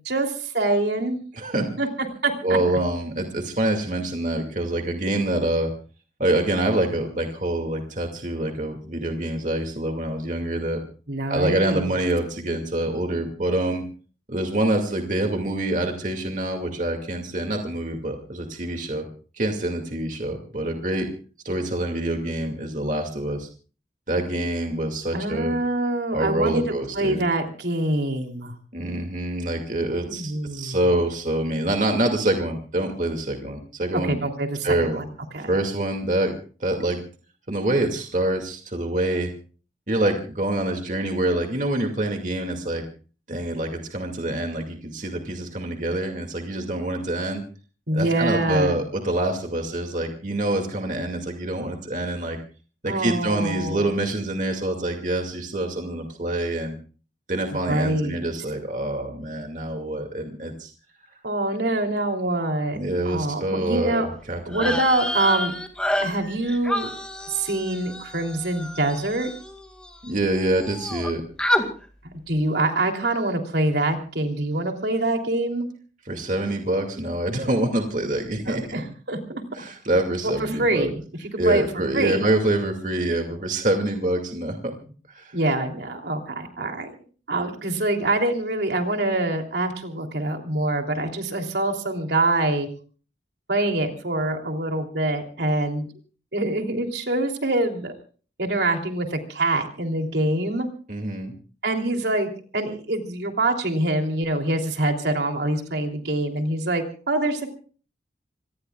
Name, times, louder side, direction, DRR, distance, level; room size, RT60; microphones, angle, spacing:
voice 1, 0.0-1.2 1.5-1.9 2.2-2.6 11.1-11.9 25.1-28.5 30.0-30.8 34.0-34.7 34.9-35.1 35.3-35.5 47.9-48.8 52.8-53.8 57.5-58.2 61.2-62.8 63.0-64.1 64.5-65.5 66.0-66.9 67.3-69.3 72.3-75.7 78.5-79.4 80.6-80.9 81.4-81.7 81.9-82.2 85.3-86.9 87.3-92.7 93.5-95.9 96.3-97.9 98.4-100.7 101.6-107.5, right 2 dB, 70° right, 4 dB, 3.2 m, -25 dB
voice 2, 1.3-1.6 2.4-5.7 6.2-10.8 11.3-13.8 14.3-19.0 19.3-21.1 21.4-23.5 24.1-25.5 26.1-27.2 28.7-34.2 34.6-35.0 35.5-36.3 36.6-37.0 37.5-39.3 39.9-42.8 43.3-47.4 47.9-52.4 52.8-56.8 57.3-60.7 62.7-64.7 70.0-71.2 76.1-78.8 79.5-80.9 81.4-84.7 85.1-85.4 100.9-101.3, right 1 dB, 45° right, 3 dB, 2.3 m, -26 dB
sound 1, 64.5-70.1 70.4-71.1 71.4-71.7, left 1 dB, 5° left, 2.2 m, -29 dB
26.5 x 20.0 x 2.4 m, 0.39 s
head